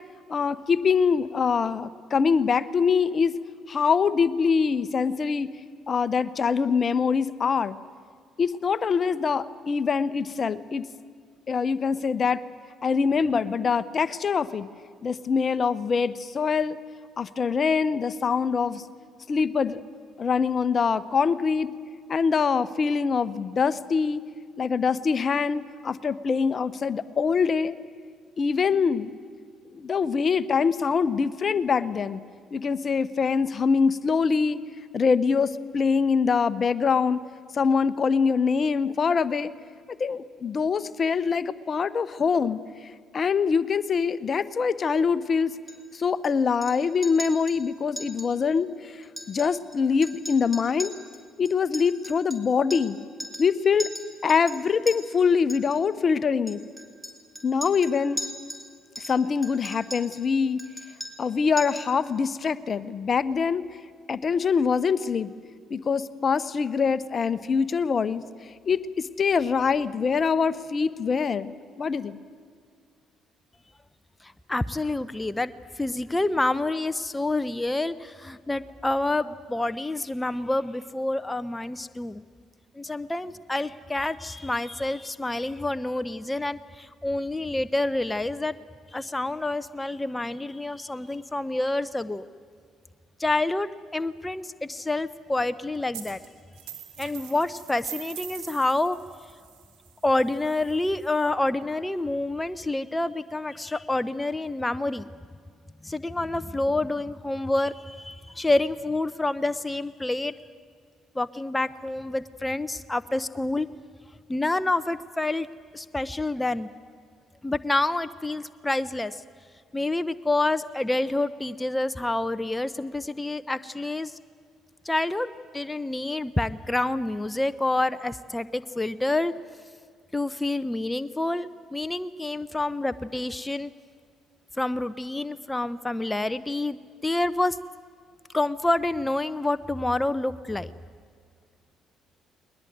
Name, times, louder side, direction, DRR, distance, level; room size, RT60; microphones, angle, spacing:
voice 1, 0.3-3.4 3.7-5.5 5.9-7.8 8.4-10.9 11.5-12.4 12.8-14.7 15.0-16.8 17.2-18.8 19.3-19.8 20.2-21.7 22.1-24.2 24.6-27.7 28.4-29.1 29.7-32.2 32.5-34.6 34.9-37.2 37.5-39.5 40.0-42.6 43.1-45.5 45.9-50.9 51.4-53.0 53.4-53.9 54.2-56.6 57.4-58.2 59.0-60.6 61.2-63.6 64.1-65.3 65.7-68.2 68.7-72.2, left 5 dB, 45° left, 15 dB, 0.9 m, -24 dB
Chink clink, 45.7-46.3 46.6-46.8 47.0-47.6 48.0-48.3 48.6-48.7 49.0-49.8 50.0-52.9 53.2-53.5 53.8-55.0 55.5-55.8 56.5-58.7 58.9-60.3 60.6-61.3 61.6-62.0, left 1 dB, 5° right, 4.2 m, -38 dB
voice 2, 74.2-82.2 82.7-88.6 88.9-92.2 93.2-96.2 97.0-99.0 100.0-105.1 105.8-110.3 111.1-113.7 114.3-115.5 115.7-116.7 117.4-119.2 119.7-124.2 124.8-129.3 130.1-133.7 134.5-136.8 137.0-137.6 138.3-140.7, left 2 dB, 15° left, 12 dB, 0.7 m, -28 dB
sound 1, 95.9-96.3 96.5-101.3, right 10 dB, 80° right, 2.6 m, -43 dB
20.5 x 20.5 x 9.3 m, 2.1 s
hypercardioid pair, 55°, 0 cm